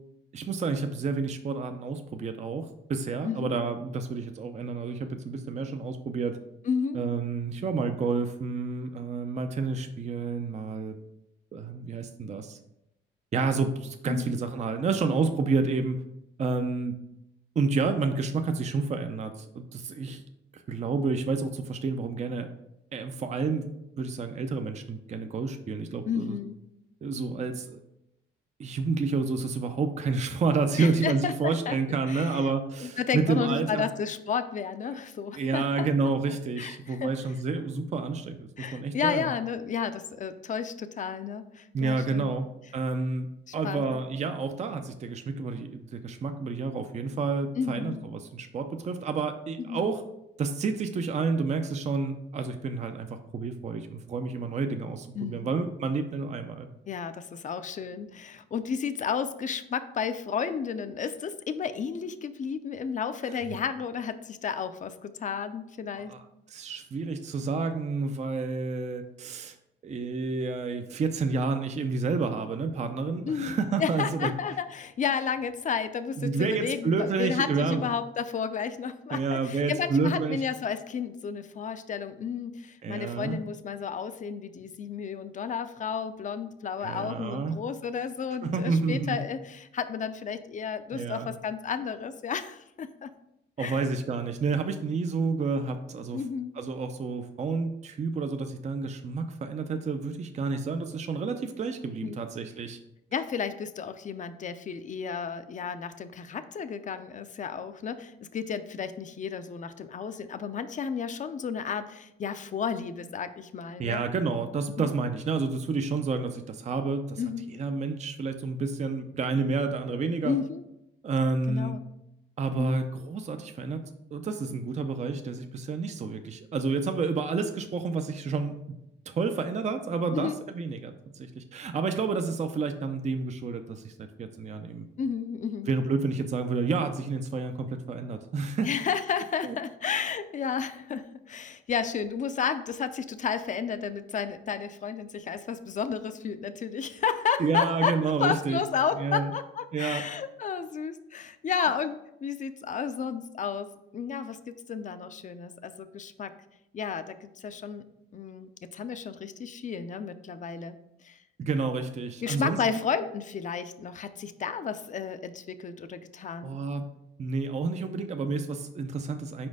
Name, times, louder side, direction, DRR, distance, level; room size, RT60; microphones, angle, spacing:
voice 1, 0.3-6.4 6.9-11.0 11.5-12.6 13.3-16.0 16.4-16.9 17.6-20.2 20.5-22.5 22.9-26.4 27.0-27.8 28.6-33.9 34.9-35.0 35.3-39.3 41.7-42.5 42.7-43.3 43.5-50.0 50.4-56.7 65.9-69.6 69.8-74.3 76.2-77.8 79.1-80.4 82.8-83.4 86.8-87.6 88.4-89.2 90.9-91.3 93.6-96.2 96.5-102.8 113.8-117.2 117.6-120.4 121.0-121.7 122.4-123.8 124.1-128.5 129.1-134.8 135.7-138.7 139.4-139.6 147.4-148.6 149.0-149.3 149.7-150.1 161.4-162.8 166.4-166.8 167.2-169.5, right 4 dB, 35° right, 7 dB, 0.5 m, -30 dB
voice 2, 6.7-7.1 14.1-14.3 26.1-26.6 30.8-31.8 32.1-32.4 32.8-35.9 36.6-37.1 38.6-42.4 43.5-44.0 47.6-48.0 49.6-49.8 55.1-55.6 56.9-66.1 73.2-93.1 93.6-93.8 96.1-96.6 102.0-102.2 103.1-114.0 114.8-114.9 117.2-117.5 120.2-120.6 121.5-121.8 122.6-122.8 130.1-130.4 135.0-135.7 138.6-153.7 153.9-156.3 156.7-157.8 158.1-160.8 161.0-161.2 162.2-166.6, left 6 dB, 40° left, 11 dB, 0.5 m, -32 dB
4.9 x 4.3 x 4.7 m, 0.85 s
cardioid pair, 90°, 20 cm